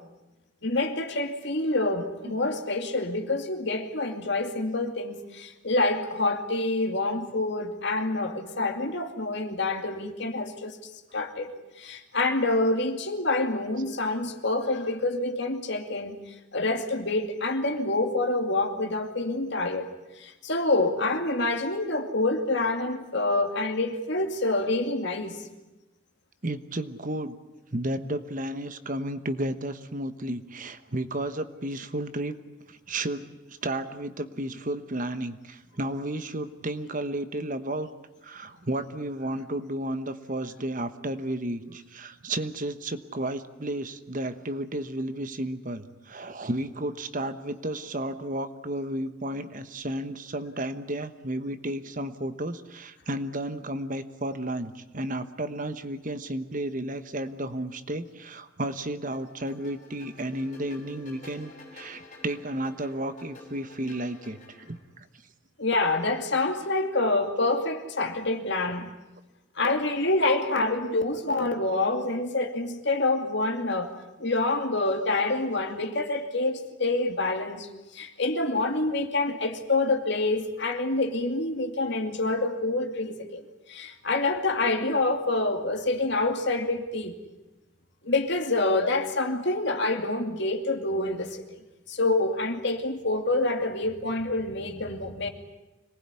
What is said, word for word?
make the trip feel uh, more special because you get to enjoy simple things like hot tea, warm food, and uh, excitement of knowing that the weekend has just started. And uh, reaching by noon sounds perfect because we can check in, rest a bit, and then go for a walk without feeling tired. So I'm imagining the whole plan, and, uh, and it feels uh, really nice. It's good that the plan is coming together smoothly because a peaceful trip should start with a peaceful planning. Now we should think a little about what we want to do on the first day after we reach. Since it's a quiet place, the activities will be simple. We could start with a short walk to a viewpoint and spend some time there, maybe take some photos, and then come back for lunch. And after lunch, we can simply relax at the homestay or sit outside with tea. And in the evening, we can take another walk if we feel like it. Yeah, that sounds like a perfect Saturday plan. I really like having two small walks instead instead of one uh, long, uh, tiring one because it keeps the day balanced. In the morning, we can explore the place, and in the evening, we can enjoy the cool breeze again. I love the idea of uh, sitting outside with tea because uh, that's something that I don't get to do in the city. So, and taking photos at the viewpoint will make the moment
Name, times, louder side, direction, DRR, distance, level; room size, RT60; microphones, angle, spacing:
voice 1, 0.6-10.8 11.1-16.2 16.5-19.9 20.2-25.4 65.6-68.9 69.6-73.9 74.2-83.4 83.7-87.1 88.0-91.6 91.9-95.3, left 2 dB, 55° left, 5 dB, 2.5 m, -27 dB
voice 2, 26.4-27.3 27.7-32.3 32.7-37.9 38.2-65.1, right 1 dB, 40° right, 10 dB, 1.2 m, -33 dB
sound 1, 59.1-64.8, left 2 dB, 35° left, 6.9 m, -50 dB
26.0 x 19.5 x 9.7 m, 1.0 s
head